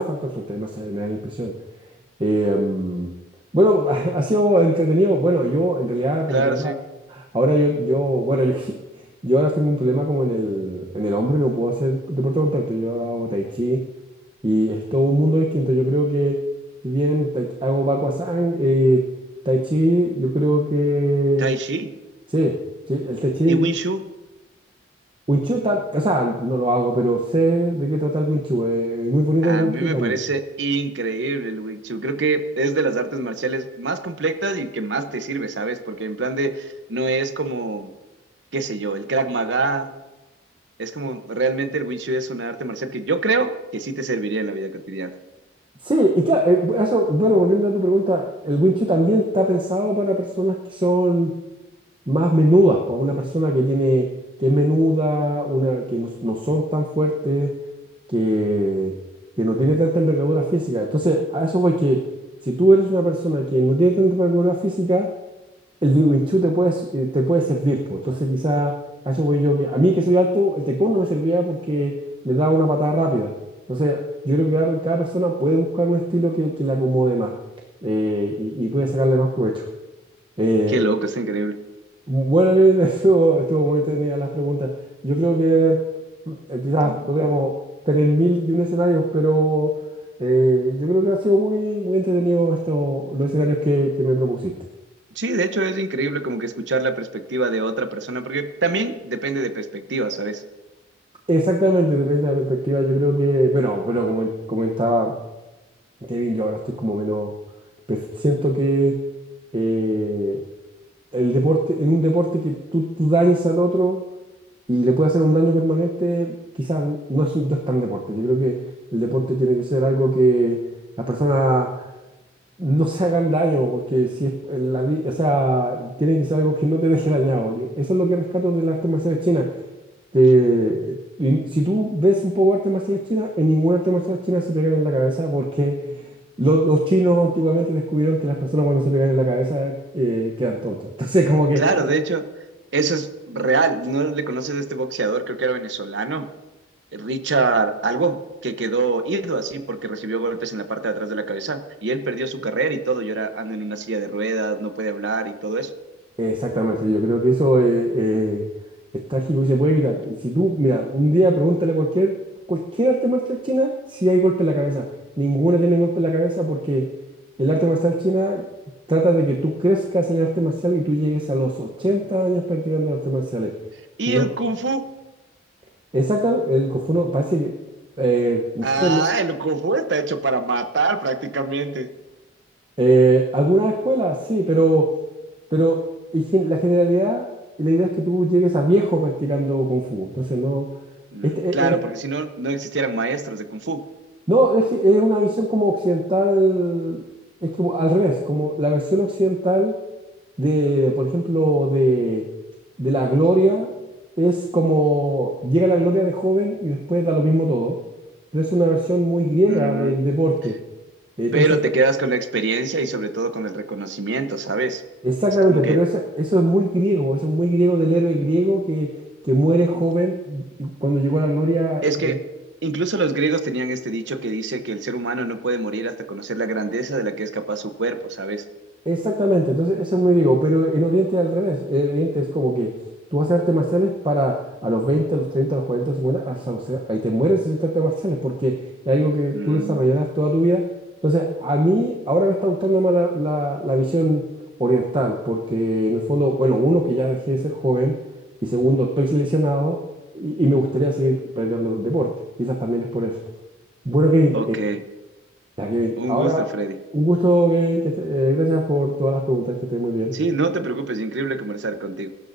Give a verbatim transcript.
Con temas me da impresión. Eh, bueno, ha sido entretenido. Bueno, yo en realidad, claro, sí. ahora yo, yo, bueno, yo, yo ahora tengo un problema como en el, en el hombro, no puedo hacer deporte de contacto. Yo hago tai chi y es todo un mundo distinto. Yo creo que, bien, hago Bakuazan, eh, tai chi, yo creo que... ¿Tai chi? Sí, sí, el tai chi. ¿Y Wing Chun? Wing Chun, o sea, no lo hago, pero sé de qué trata el Wing Chun. Es muy bonito. A mí me parece increíble el Wing Chun. Creo que es de las artes marciales más completas y que más te sirve, ¿sabes? Porque en plan de, no es como, qué sé yo, el Krav Maga. Es como, realmente el Wing Chun es una arte marcial que yo creo que sí te serviría en la vida cotidiana. Sí, y claro, eso, bueno, volviendo a tu pregunta, el Wing Chun también está pensado para personas que son más menudas, para una persona que tiene... que es menuda, una, que no, no son tan fuertes, que, que no tiene tanta envergadura física. Entonces, a eso voy que si tú eres una persona que no tiene tanta envergadura física, el Wing Chun te puede, te puede servir. Pues. Entonces, quizás a eso voy yo. A mí que soy alto, el taekwondo me servía porque me daba una patada rápida. Entonces, yo creo que cada, cada persona puede buscar un estilo que, que le acomode más eh, y, y puede sacarle más provecho. Eh, Qué loco, es increíble. Bueno, estuvo, estuvo muy entretenida las preguntas. Yo creo que eh, quizás podríamos tener mil y un escenarios, pero eh, yo creo que ha sido muy, muy entretenido esto, los escenarios que, que me propusiste. Sí, de hecho es increíble como que escuchar la perspectiva de otra persona, porque también depende de perspectiva, ¿sabes? Exactamente, depende de la perspectiva. Yo creo que, bueno, bueno como comentaba Kevin, yo ahora estoy como menos, siento que eh, el deporte, en un deporte que tú, tú dañes al otro y le puede hacer un daño permanente, quizás no es, no es tan deporte. Yo creo que el deporte tiene que ser algo que las personas no se hagan daño, porque si es en la, o sea, tiene que ser algo que no te deje dañado. Eso es lo que rescato de las artes marciales chinas. Eh, y si tú ves un poco de artes marciales chinas, en ninguna arte marcial china se pegan en la cabeza, porque Los, los chinos antiguamente descubrieron que las personas cuando se pegan en la cabeza eh, quedan tontas. Entonces, como que... Claro, de hecho, eso es real. ¿No le conoces a este boxeador? Creo que era venezolano, Richard algo, que quedó ido así porque recibió golpes en la parte de atrás de la cabeza y él perdió su carrera y todo, y ahora anda en una silla de ruedas, no puede hablar y todo eso. Exactamente, yo creo que eso eh, eh, es trágico y se puede evitar. Si tú, mira, un día pregúntale a cualquier, cualquier arte marcial china si hay golpe en la cabeza. Ninguna tiene golpe en la cabeza porque el arte marcial china trata de que tú crezcas en el arte marcial y tú llegues a los ochenta años practicando artes marciales. ¿Y ¿no? el Kung Fu? Exacto, el Kung Fu no, parece que... Eh, ah, el Kung Fu está hecho para matar prácticamente. Eh, algunas escuelas sí, pero, pero la generalidad, la idea es que tú llegues a viejo practicando Kung Fu. Entonces no... Este, claro, este, porque si no, no existieran maestros de Kung Fu. No, es, es una visión como occidental, es como al revés, como la versión occidental de, por ejemplo, de, de la gloria, es como llega la gloria de joven y después da lo mismo todo, pero es una versión muy griega del deporte. Entonces, pero te quedas con la experiencia y sobre todo con el reconocimiento, ¿sabes? Exactamente, pero eso, eso es muy griego, eso es muy griego del héroe griego que, que muere joven cuando llegó a la gloria. Es que incluso los griegos tenían este dicho que dice que el ser humano no puede morir hasta conocer la grandeza de la que es capaz su cuerpo, ¿sabes? Exactamente, entonces eso es muy griego, pero en Oriente al revés. En Oriente es como que tú haces artes marciales para a los veinte, a los treinta, a los cuarenta, a los cincuenta, hasta, o sea, ahí te mueres en artes marciales porque es algo que tú desarrollarás toda tu vida. Entonces, a mí ahora me está gustando más la, la, la visión oriental, porque en el fondo, bueno, uno, que ya dejé de ser joven, y segundo, estoy seleccionado y, y me gustaría seguir practicando el deporte. Quizás también es por eso. Bueno, Kevin. Ok. Eh, Kevin. Un ahora, gusto, Freddy. Un gusto, Kevin. Eh, gracias por todas las preguntas, que estés muy bien. Sí, no te preocupes, increíble conversar contigo.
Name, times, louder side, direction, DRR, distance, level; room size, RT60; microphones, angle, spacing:
voice 1, 0.0-1.5 2.2-3.1 3.5-6.7 7.1-8.7 9.2-13.8 14.4-16.4 16.8-19.0 19.4-21.5 22.3-22.5 22.9-23.7 25.3-30.2 45.8-51.3 52.1-54.1 54.4-57.5 58.1-58.9 59.4-62.0 62.4-65.1 65.8-68.7 69.1-71.9 72.2-73.3 73.7-77.3 77.8-79.6 80.4-80.8 82.1-84.7 85.0-85.8 86.3-87.5 87.9-89.7 90.2-94.5 101.3-105.1 106.1-107.3 107.9-108.9 109.5-110.4 111.1-114.0 114.7-118.6 118.9-120.6 121.0-121.9 122.6-129.5 130.1-136.1 136.4-141.8 156.2-158.4 159.1-162.1 162.5-164.8 165.2-166.8 167.4-168.4 168.9-173.5 174.1-174.3 175.9-177.5 178.0-179.0 182.8-184.9 185.5-185.8 186.1-187.2 187.6-190.7 191.2-191.7 194.3-197.0 197.4-199.8 200.4-202.2 202.8-203.7 204.2-207.7 208.3-210.6 211.2-211.4 215.0-218.9 219.2-221.9 228.9-232.7 233.1-234.4 234.6-238.6 238.9-240.6 241.0-244.2 244.6-247.9 248.4-249.8 250.1-252.1 252.4-253.2 253.8-254.6 255.6-256.4 256.9-260.1, right 1 dB, 25° right, 1 dB, 0.9 m, -20 dB
voice 2, 6.3-6.8 21.4-21.9 23.5-24.0 29.4-37.9 38.5-39.9 40.8-45.1 80.7-81.6 86.8-87.2 95.2-100.4 141.6-142.3 142.7-146.3 146.9-155.7 174.0-174.8 178.6-181.9 191.1-193.9 209.5-210.0 211.3-214.8 215.5-215.8 221.8-222.3 222.6-228.4 239.3-239.8 254.3-254.8 256.0-256.8 260.1-262.1, right 3 dB, 75° right, 9 dB, 0.9 m, -24 dB
22.0 x 12.0 x 2.7 m, 1.1 s
head